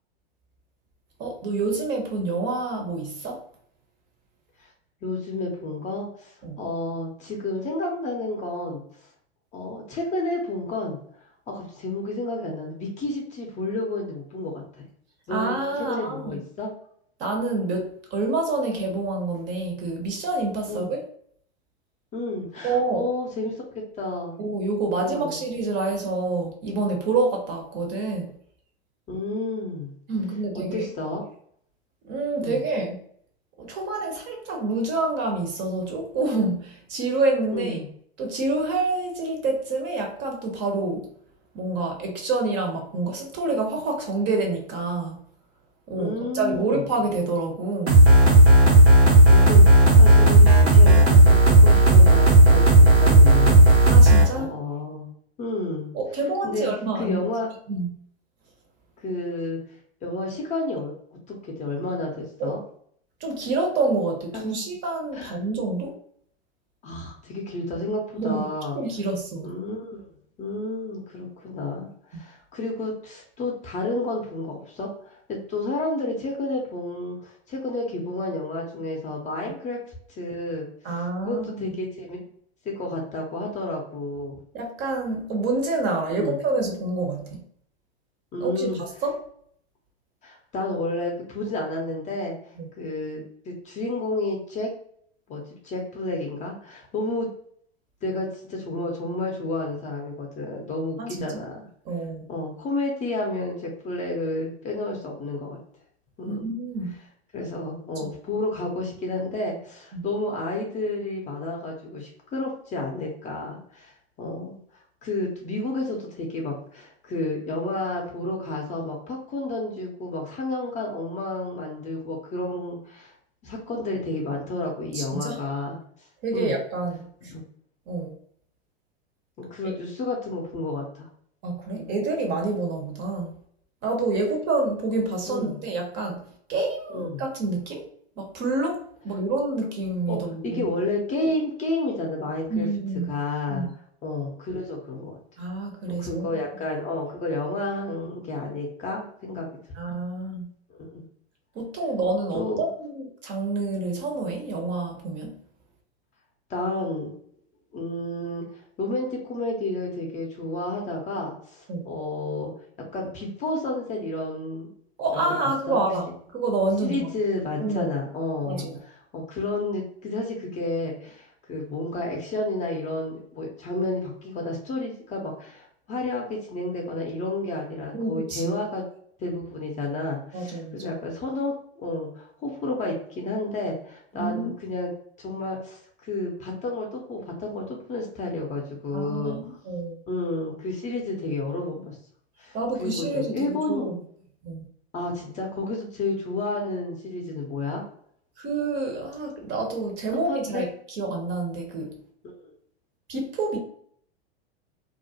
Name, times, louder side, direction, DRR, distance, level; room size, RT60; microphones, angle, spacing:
voice 1, 1.2-3.4 6.4-6.6 15.3-16.4 17.2-21.0 22.6-23.1 24.4-28.3 30.1-30.8 32.0-33.0 33.6-37.8 38.2-41.1 41.5-45.2 45.9-48.0 50.8-51.0 53.8-54.5 55.9-57.2 57.7-58.0 62.4-62.6 63.2-66.0 68.2-69.5 72.1-72.2 80.8-81.8 84.5-87.4 88.4-89.2 92.6-92.7 101.0-101.4 101.9-102.3 106.2-107.0 109.9-110.0 124.9-125.4 126.2-127.3 127.9-128.1 129.6-129.7 131.4-133.3 133.8-136.2 136.5-137.9 138.2-140.7 142.5-143.1 143.5-143.7 145.4-146.6 149.8-150.5 151.5-155.3 161.7-161.9 165.0-166.1 166.3-167.1 167.6-167.9 168.5-168.8 177.9-178.5 180.3-180.8 184.2-184.5 188.9-190.0 192.5-194.0 194.4-194.7 198.4-201.9 203.1-203.6, right 3 dB, 35° right, 2 dB, 0.6 m, -28 dB
voice 2, 5.0-8.8 9.5-11.0 11.5-14.8 15.3-16.7 20.7-20.9 22.1-23.6 24.0-24.4 25.0-25.4 29.1-29.9 30.5-31.2 32.4-32.6 37.5-37.9 46.0-46.8 49.1-52.6 53.0-53.8 54.3-55.1 55.4-55.9 56.4-56.7 57.0-57.5 59.0-59.6 60.0-60.9 61.3-62.6 64.3-64.6 65.1-65.3 66.8-68.8 69.4-70.1 70.4-79.8 80.1-82.2 82.6-84.4 86.1-86.4 88.3-88.8 90.2-92.4 92.8-94.7 95.3-97.3 98.0-101.7 102.3-105.6 106.2-106.5 107.3-113.9 114.2-114.6 115.0-123.1 123.4-125.8 126.3-126.6 127.3-127.4 129.4-131.1 131.7-131.9 135.3-135.6 136.9-137.2 140.1-140.2 140.4-142.7 143.1-143.7 144.0-145.2 145.9-149.5 150.7-151.1 152.3-152.7 156.5-157.1 157.7-162.5 162.9-164.7 165.1-165.3 165.7-165.8 166.8-178.8 179.2-184.9 185.2-189.4 190.1-192.0 192.4-194.0 194.9-197.9 200.3-200.7 202.4-202.5, left 2 dB, 25° left, 0 dB, 0.5 m, -31 dB
sound 1, 47.9-54.3, right 1 dB, 90° right, 1.0 m, -13 dB
2.3 x 2.0 x 2.7 m, 0.62 s
hypercardioid pair, 100°, 31 cm